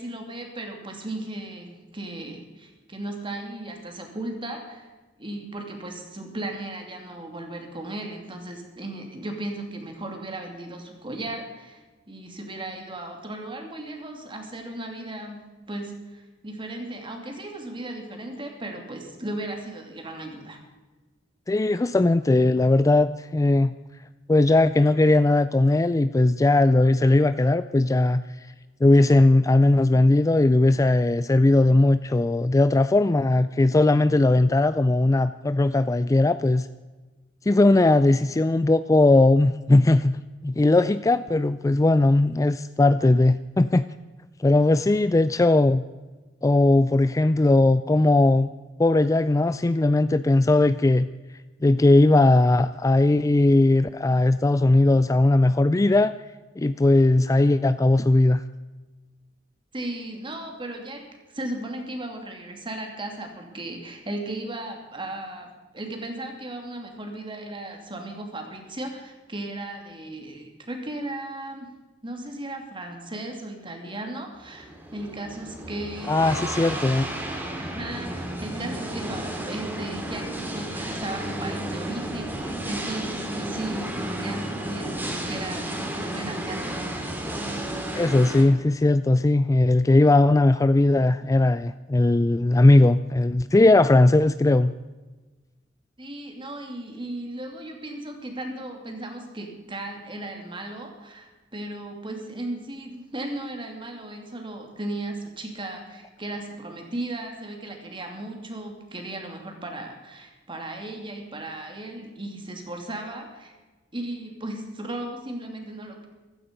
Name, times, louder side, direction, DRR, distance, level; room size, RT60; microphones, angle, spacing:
voice 1, 0.0-4.9 5.2-11.8 12.1-20.6 59.7-61.0 61.3-71.7 72.0-76.4 77.6-80.3 80.5-85.6 86.0-86.8 96.0-113.5 113.9-116.1, right 1 dB, 30° right, 3 dB, 2.7 m, -36 dB
voice 2, 21.5-23.7 24.3-28.2 28.8-36.7 37.5-43.9 44.4-45.8 46.4-48.5 48.8-51.1 51.6-56.2 56.6-58.4 76.1-77.0 87.9-94.7, left 2 dB, 20° left, 13 dB, 0.3 m, -19 dB
sound 1, 74.4-88.4, right 1 dB, 10° right, 2.5 m, -32 dB
15.5 x 13.5 x 5.2 m, 1.2 s
head